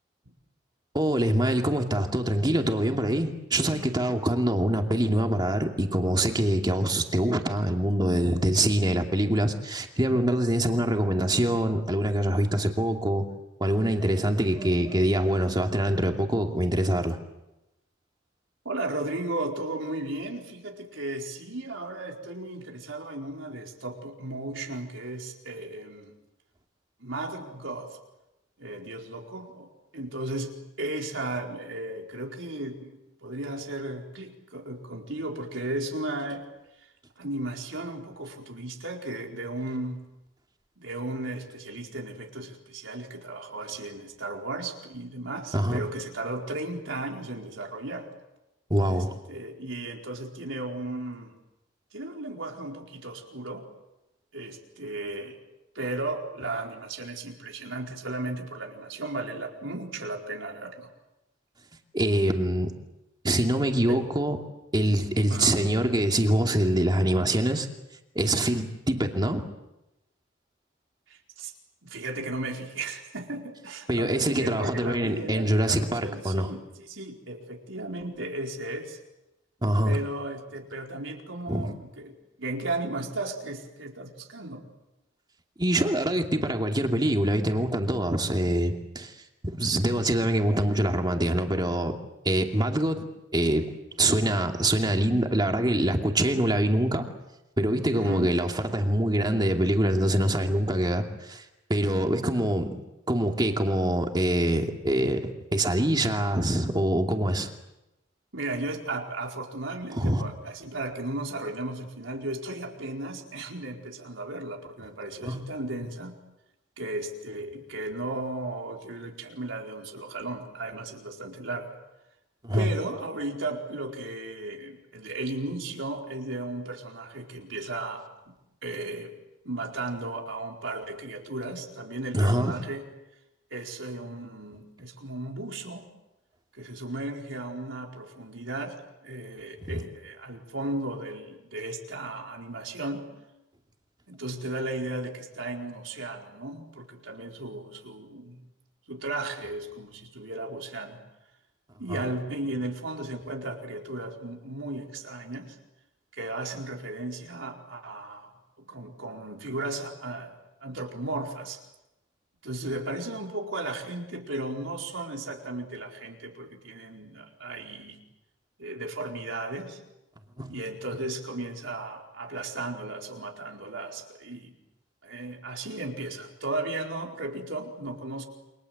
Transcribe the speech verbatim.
Hola Ismael, ¿cómo estás? ¿Todo tranquilo? ¿Todo bien por ahí? Yo sabes que estaba buscando una peli nueva para ver y como sé que, que a vos te gusta el mundo del, del cine, de las películas, quería preguntarte si tenés alguna recomendación, alguna que hayas visto hace poco o alguna interesante que, que, que digas, bueno, se va a estrenar dentro de poco, me interesa verla. Hola Rodrigo, todo muy bien. Fíjate que sí, ahora estoy muy interesado en una de stop motion que es eh, Mad God, eh, Dios loco. Entonces, esa eh, creo que podría hacer clic co- contigo porque es una animación un poco futurista que de un, de un especialista en efectos especiales que trabajó así en Star Wars y demás, Ajá, pero que se tardó treinta años en desarrollar. wow. Este, y entonces tiene un, tiene un lenguaje un poquito oscuro, este, pero la animación es impresionante. Solamente por la animación vale la- mucho la pena verlo. Em, si no me Eh, equivoco, el, el señor que decís vos, el de las animaciones, es Phil Tippett, ¿no? Fíjate que no me fijé. Pero es el que Aparecía, trabajó pero también en, en eh, Jurassic Park, aparecía, ¿o sí, no? sí, sí, efectivamente ese es. Ajá. Pero, este, pero también como, que- ¿en qué ánimo estás? ¿Qué, es- qué estás buscando? Y yo la verdad que estoy para cualquier película, ¿viste? Me gustan todas. Eh, debo decir también que me gustan mucho las románticas, ¿no? Pero eh, Mad God eh, suena, suena linda. La verdad que la escuché, no la vi nunca. Pero viste como que la Ujú. oferta es muy grande de películas, entonces no sabes nunca qué ver. Pero es como, como qué, como eh, eh, pesadillas o cómo es. Mira, yo es- a- afortunadamente, por- así para que no nos arruinemos el final, yo estoy apenas empezando a verla porque me pareció así tan densa que, este, que no quiero echármela de un solo jalón. Además es bastante larga. Ajá. Pero ahorita lo que el, el inicio es de un personaje que empieza eh, matando a un par de criaturas. También el Ajá. personaje es, eh, un, es como un buzo que se sumerge a una profundidad eh, eh, al fondo del- de esta animación. Entonces te da la idea de que está en un océano, ¿no? Porque también su, su, su traje es como si estuviera buceando. Y, Ajá. al- y en el fondo se encuentran criaturas mu- muy extrañas que hacen referencia a, con, con figuras ah, antropomorfas. Entonces se parecen un poco a la gente, pero no son exactamente la gente porque tienen ah, ahí eh, deformidades y entonces comienza aplastándolas o matándolas y eh, así empieza. Todavía no, repito, no conozco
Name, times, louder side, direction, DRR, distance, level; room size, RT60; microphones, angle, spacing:
voice 1, 0.9-13.3 13.6-17.2 45.5-45.8 48.7-49.2 61.9-62.7 63.2-64.4 64.7-67.7 68.1-69.5 73.9-76.5 79.6-80.0 81.5-81.7 85.6-89.1 89.4-91.9 92.2-93.1 93.3-93.7 94.0-97.1 97.6-101.4 101.7-102.8 103.1-107.5 110.0-110.2 115.2-115.4 122.4-122.7 132.1-132.5 151.9-152.0 170.4-170.5, right 1 dB, 20° right, 3 dB, 2.7 m, -25 dB
voice 2, 18.6-26.1 27.0-28.0 28.6-36.5 37.2-40.0 40.8-48.1 48.8-51.3 51.9-53.7 54.3-55.4 55.7-60.9 63.9-64.0 65.3-65.6 71.1-71.5 71.8-79.0 79.8-84.6 97.9-98.3 108.3-116.2 116.8-121.7 122.5-128.4 128.6-129.1 129.4-132.8 133.5-135.8 136.5-143.1 144.1-148.4 148.9-151.0 151.8-155.5 156.1-158.3 158.6-161.6 162.4-168.0 168.6-169.8 170.5-174.5 175.0-178.2, right 2 dB, 90° right, 1 dB, 4.6 m, -35 dB
29.0 x 26.0 x 8.0 m, 0.93 s
head